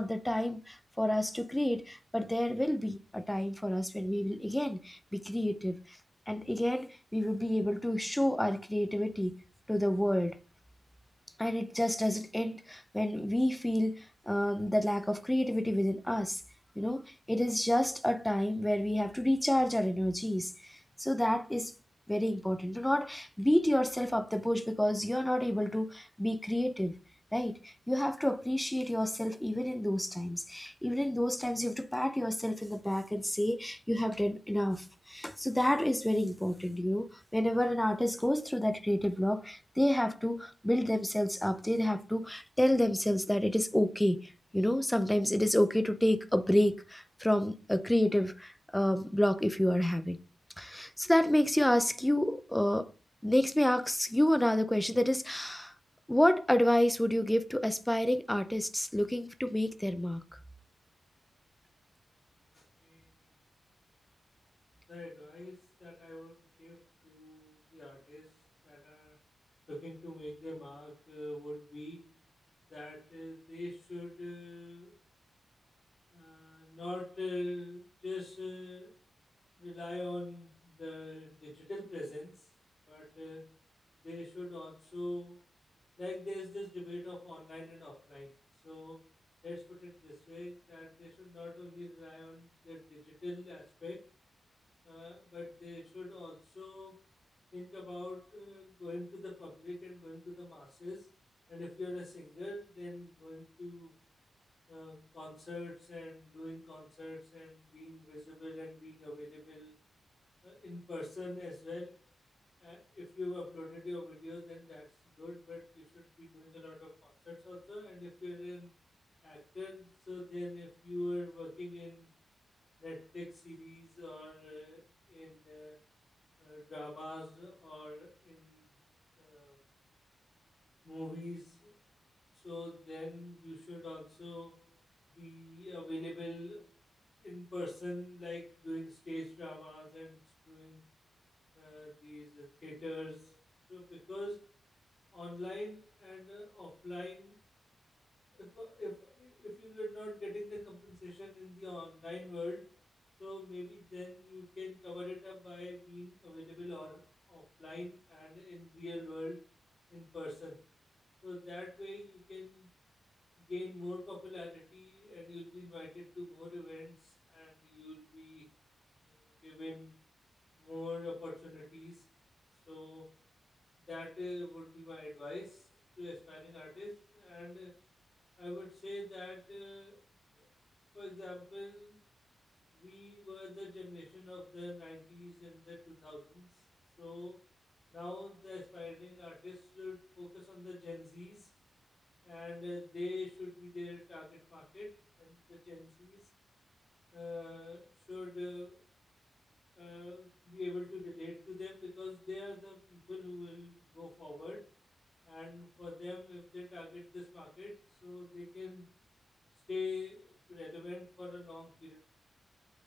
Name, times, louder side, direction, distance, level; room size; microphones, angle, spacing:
voice 1, 0.0-6.0 6.3-9.4 9.7-10.4 11.4-16.4 16.8-21.7 22.1-26.9 27.3-50.2 50.6-52.9 53.2-55.7 56.1-60.2, left 1 dB, 5° left, 0.6 m, -29 dB
voice 2, 62.5-63.2 64.9-69.2 69.7-72.1 72.7-75.0 76.1-79.0 79.6-82.5 82.9-83.5 84.0-85.4 86.0-89.1 89.4-94.1 94.8-97.0 97.5-101.1 101.5-103.9 104.7-109.7 110.4-112.1 112.6-118.7 119.2-122.1 122.8-124.8 125.1-125.7 126.4-128.6 129.2-129.6 130.8-131.7 132.3-134.8 135.2-136.7 137.2-140.2 140.5-140.8 141.5-143.4 143.7-144.5 145.1-147.4 148.3-152.7 153.2-159.4 159.9-160.7 161.2-162.7 163.5-168.5 169.0-169.9 170.6-172.0 172.7-173.2 173.9-175.7 176.0-177.8 178.4-180.0 180.4-180.5 180.9-182.0 182.7-186.6 187.0-187.4 187.9-191.5 192.2-196.2 197.1-198.8 199.8-204.7 205.3-208.9 209.7-212.0, left 2 dB, 35° left, 2.7 m, -45 dB
7.9 x 3.7 x 4.0 m
wide cardioid pair, 145°, 0 cm